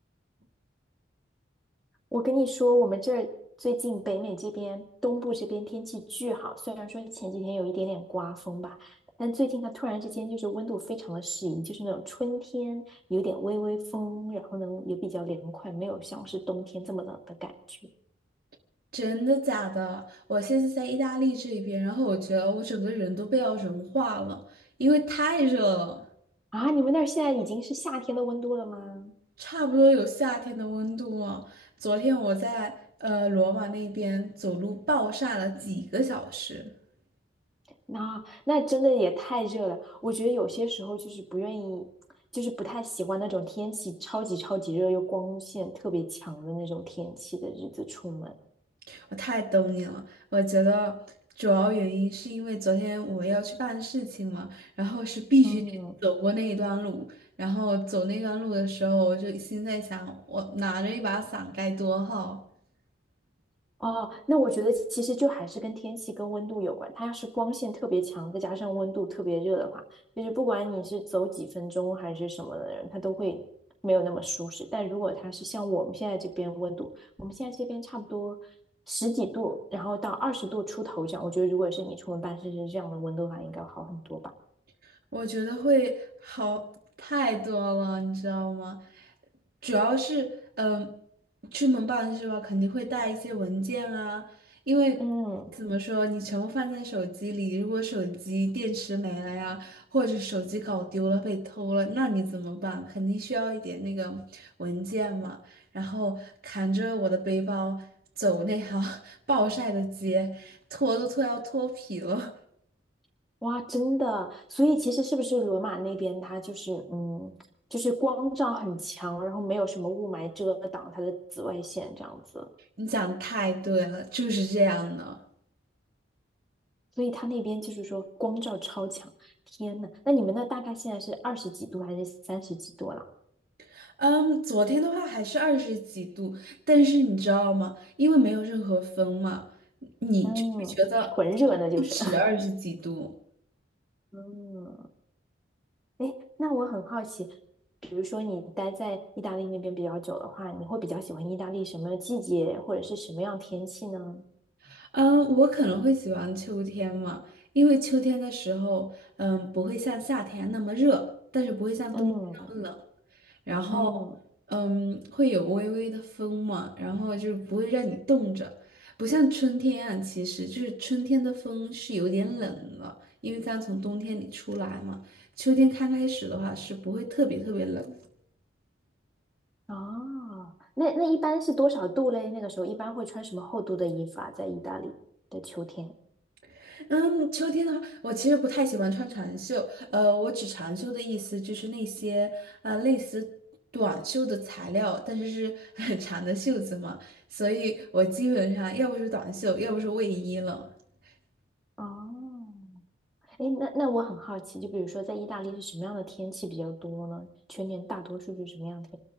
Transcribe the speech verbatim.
我跟你说，我们这儿最近北美这边东部这边天气巨好，虽然说前几天有一点点刮风吧，但最近它突然之间就是温度非常的适宜，就是那种春天有点微微风，然后呢也比较凉快，没有像是冬天这么冷的感觉。真的假的？我现在在意大利这边，然后我觉得我整个人都被要融化了，因为太热了，啊！你们那儿现在已经是夏天的温度了吗？差不多有夏天的温度了。昨天我在呃罗马那边走路暴晒了几个小时。那那真的也太热了，我觉得有些时候就是不愿意，就是不太喜欢那种天气超级超级热又光线特别强的那种天气的日子出门。我太懂你了，我觉得主要原因是因为昨天我要去办事情嘛，然后是必须得嗯，走过那一段路，然后走那段路的时候，我就心在想，我拿着一把伞该多好。哦，那我觉得其实就还是跟天气跟温度有关。它要是光线特别强，再加上温度特别热的话，就是不管你是走几分钟还是什么的人，他都会没有那么舒适。但如果它是像我们现在这边温度，我们现在这边差不多十几度，然后到二十度出头这样，我觉得如果是你出门办事是这样的温度的话，应该好很多吧。我觉得会好太多了，你知道吗？主要是，嗯、出门办事吧，肯定会带一些文件啊，因为嗯。怎么说，你全部放在手机里，如果手机电池没了呀，或者手机搞丢了、被偷了，那你怎么办？肯定需要一点那个文件嘛。然后扛着我的背包走那条暴晒的街，脱都脱要脱皮了。哇，真的，所以其实是不是罗马那边它就是嗯，就是光照很强，然后没有什么雾霾遮挡它的紫外线这样子，你讲的太对了，就是这样的。所以它那边就是说光照超强。天呐，那你们那大概现在是二十几度还是三十几度了？嗯，昨天的话还是二十几度，但是你知道吗？因为没有任何风嘛，你就会觉嗯，得纯热那就是。不止二十几度。嗯，哎，那我很好奇，比如说你待在意大利那边比较久的话，你会比较喜欢意大利什么季节或者是什么样天气呢？嗯，我可能会喜欢秋天嘛，因为秋天的时候，嗯，不会像夏天那么热，但是不会像冬天那么嗯冷，然后，嗯。嗯，会有微微的风嘛，然后就不会让你冻着，不像春天啊，其实就是春天的风是有点冷了，因为刚从冬天里出来嘛，秋天刚开始的话是不会特别特别冷。哦，那那一般是多少度嘞？那个时候一般会穿什么厚度的衣服啊？在意大利的秋天。嗯，秋天的话，我其实不太喜欢穿长袖。呃，我指长袖的意思就是那些呃类似短袖的材料，但是是很长的袖子嘛。所以我基本上要不是短袖，要不是卫衣了。哦，哎，那那我很好奇，就比如说在意大利是什么样的天气比较多呢？全年大多数是什么样的天？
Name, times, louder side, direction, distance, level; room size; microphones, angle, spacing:
voice 1, 2.1-3.3 3.6-17.8 26.5-29.1 37.9-41.9 42.3-48.3 55.4-55.9 63.8-69.8 70.2-73.4 73.8-76.9 77.2-78.4 78.9-84.2 95.0-95.4 113.4-117.3 117.7-122.4 127.0-129.3 129.6-133.0 140.2-140.8 141.2-142.2 144.1-144.8 146.0-147.3 147.8-154.2 161.9-162.3 163.7-164.1 179.7-180.5 180.8-184.9 185.3-185.9 201.8-202.8 203.4-209.0, right 1 dB, ahead, 2.2 m, -31 dB
voice 2, 18.9-24.4 24.8-26.0 29.4-36.7 48.9-51.0 51.4-55.6 56.0-57.1 57.4-62.4 85.1-86.7 87.0-89.1 89.6-90.9 91.4-94.3 94.7-95.0 95.6-107.9 108.2-112.3 122.8-125.2 133.7-139.4 140.0-140.3 140.8-141.1 141.8-143.1 154.6-157.2 157.5-162.1 162.5-162.8 163.5-163.9 164.5-173.0 173.2-177.9 186.6-193.3 193.7-200.7, right 1 dB, 50° right, 1.5 m, -27 dB
27.0 x 13.0 x 3.9 m
head